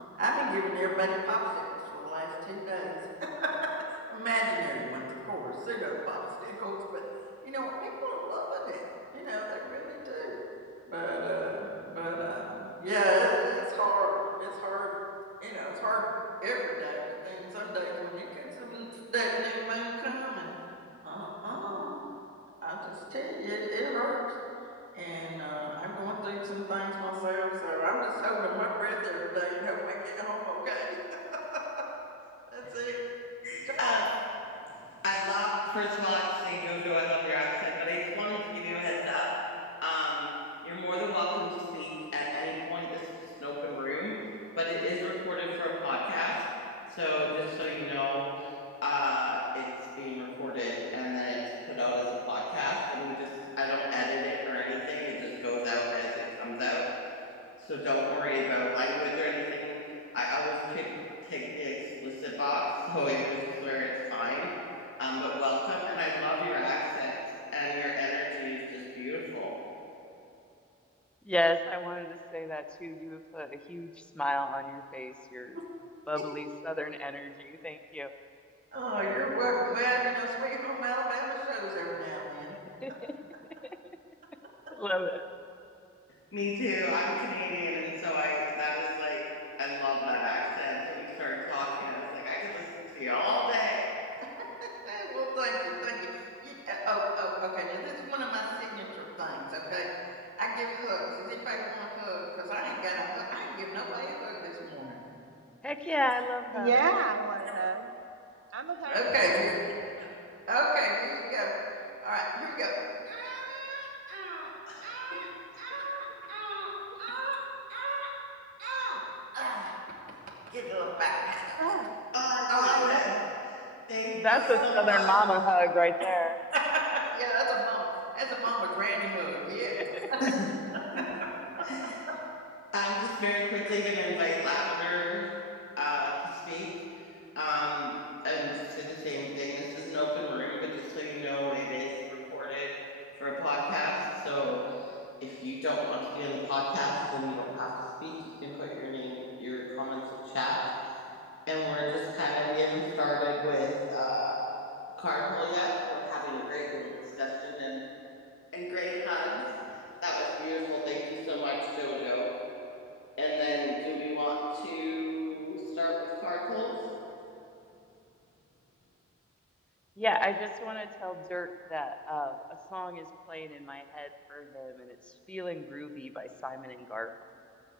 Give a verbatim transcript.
I've been giving everybody popsicles for the last ten days. Imaginary ones, of course. Pseudo popsicles, but you know, people are loving it. You know, they really do. But, uh, but, uh, yeah, it's hard. It's hard. You know, it's hard every day. And some days when you get some that new moon coming, uh-uh. I just tell you, it, it hurts. And uh, I'm going through some things myself, so I'm just holding my breath every day and hope I get home okay. That's it. I love, first of all, I just say, Jojo, I love your accent, but I just wanted to give you a heads up. Um, you're more than welcome to speak at any point. This is an open room, but it is recorded for a podcast. So just so you know, uh, it's being recorded and then it's put out as a podcast. And we just, I don't edit it or anything. It just goes out as it comes out. So don't worry about language or anything. I always pick, take the explicit box, so it was where it's fine. Um, but welcome, and I love your accent, and your energy is just beautiful. Yes, I wanted to say that too. You have put a huge smile on your face, your bubbly southern energy. Thank you. Oh, you're welcome. Well, you know, Sweet Home Alabama shows every now and then. Love it. Me too. I'm Canadian, and so I, that was like, I love that accent. When you started talking, I was like, I could listen to you all day. Well, thank you, thank you. Yeah, oh, oh, okay. Now, this is one of my signature things, okay? I give hugs. Does anybody want a hug? Because I ain't got a hug. I ain't give nobody a hug this morning. Heck yeah, I love hugs. Yeah, I want a hug. I'm a hug. Okay, okay, here you go. All right, here we go. Get a little back. Oh, oh, yeah. That's a southern mama hug right there. Yeah, that's a mama. That's a mama granny hug. Yeah. I'm just very quickly going to invite Lavender uh, to speak. Um, and just say the same thing. This is an open room, but just so you know, it is recorded for a podcast. So if you don't want to be on the podcast, then you don't have to speak. You can put your name, your comments in chat. And we're just kind of getting started with uh, card pull yet. We're having a great little discussion and, and great hugs. That was beautiful. Thank you so much, Jojo. And then, do we want to start with card pulls? Yeah, I just want to tell Dirk that uh, a song is playing in my head for him, and it's "Feeling Groovy" by Simon and Garfunkel.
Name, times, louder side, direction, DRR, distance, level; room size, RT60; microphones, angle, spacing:
voice 1, 0.2-3.7 4.1-7.0 7.4-8.8 9.1-10.3 10.9-14.9 15.4-16.1 16.4-20.5 21.0-22.0 22.6-24.2 24.9-31.8 32.5-33.0 33.7-34.0 78.7-82.5 94.4-96.0 96.4-99.9 100.4-104.9 108.9-109.5 109.9-110.1 110.5-111.5 112.0-112.7 113.1-114.5 114.8-115.3 115.6-116.7 117.0-117.4 117.7-118.1 118.6-119.0 119.3-119.8 120.5-121.6 122.5-122.8 124.3-124.5 126.5-127.8 128.1-129.7 130.1-130.2 130.7-132.2, right 1 dB, 40° right, -4 dB, 2.5 m, -32 dB
voice 2, 33.4-34.1 35.0-39.3 39.8-40.3 40.6-44.1 44.6-46.4 47.0-48.5 48.8-49.7 50.0-51.4 51.7-53.3 53.6-56.9 57.6-59.8 60.1-60.9 61.2-64.5 65.0-67.2 67.5-69.5 86.3-89.2 89.6-92.7 92.9-93.9 114.7-114.8 115.1-115.2 122.1-123.1 123.9-124.2 124.6-125.1 130.2-130.5 130.9-131.0 131.6-132.0 132.7-135.3 135.8-137.0 137.4-138.0 138.2-142.0 142.3-142.7 143.2-144.9 145.2-147.7 148.0-150.6 151.5-154.4 155.0-157.8 158.5-159.5 160.0-162.3 163.2-166.8, left 1 dB, 75° left, -4 dB, 1.9 m, -31 dB
voice 3, 71.2-75.6 76.1-78.1 82.8-83.1 84.7-85.3 105.6-106.8 124.1-126.4 129.7-130.3 170.0-172.4 172.7-175.0 175.3-177.2, left 1 dB, 5° left, 8 dB, 0.6 m, -32 dB
voice 4, 106.5-107.9 108.5-109.0 109.3-109.5 121.6-122.0 122.7-123.2 124.3-125.2, right 4 dB, 90° right, 9 dB, 0.9 m, -29 dB
18.0 x 7.7 x 8.3 m, 2.7 s
head